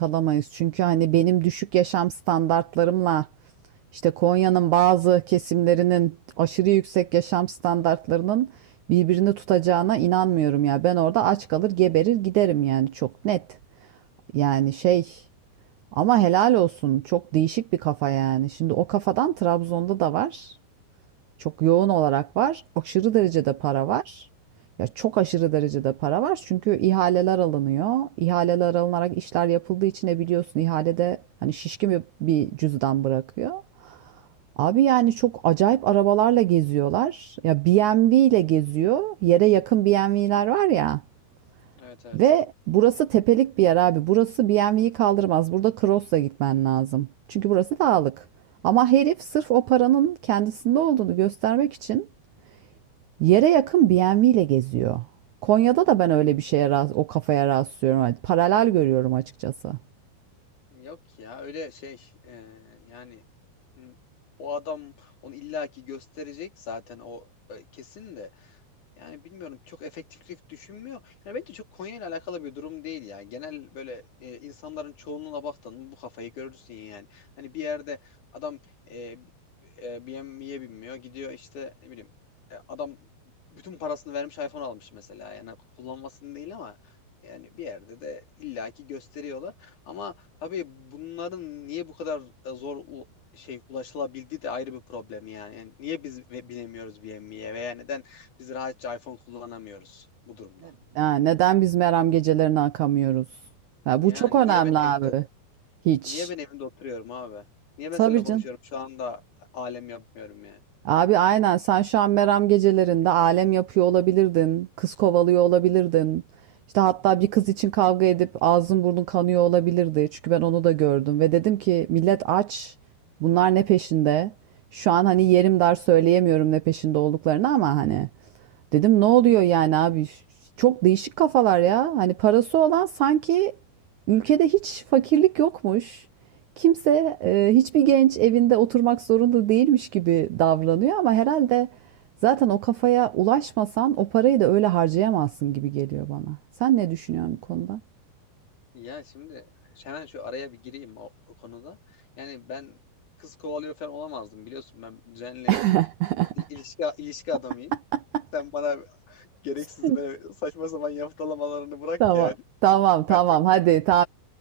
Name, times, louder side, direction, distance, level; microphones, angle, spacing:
voice 1, 0.0-3.3 3.9-8.5 8.9-13.4 14.3-15.2 16.0-20.6 21.4-24.3 24.8-34.0 34.6-41.0 42.1-48.2 48.6-52.1 53.2-55.1 55.4-59.8 100.6-103.3 103.9-105.3 105.9-106.3 107.9-108.4 110.9-116.2 116.7-122.7 123.2-124.3 124.7-128.1 128.7-130.2 130.6-133.6 134.1-136.1 136.6-141.7 142.2-147.8 155.5-156.5 157.9-158.0 159.6-160.0 162.0-162.4 162.6-164.0, right 13 dB, 80° right, 1.7 m, -21 dB
voice 2, 41.8-42.2 60.7-63.2 63.7-64.0 64.4-68.6 69.0-78.6 78.9-79.3 79.6-82.1 82.5-83.0 83.5-86.9 87.2-93.1 93.3-100.7 104.0-105.1 106.0-107.5 107.8-109.2 109.5-110.6 148.7-149.5 149.7-151.1 151.4-152.8 153.2-155.6 156.2-157.7 158.3-162.4 163.1-163.2, left 5 dB, 55° left, 4.2 m, -37 dB
omnidirectional pair, 4.4 m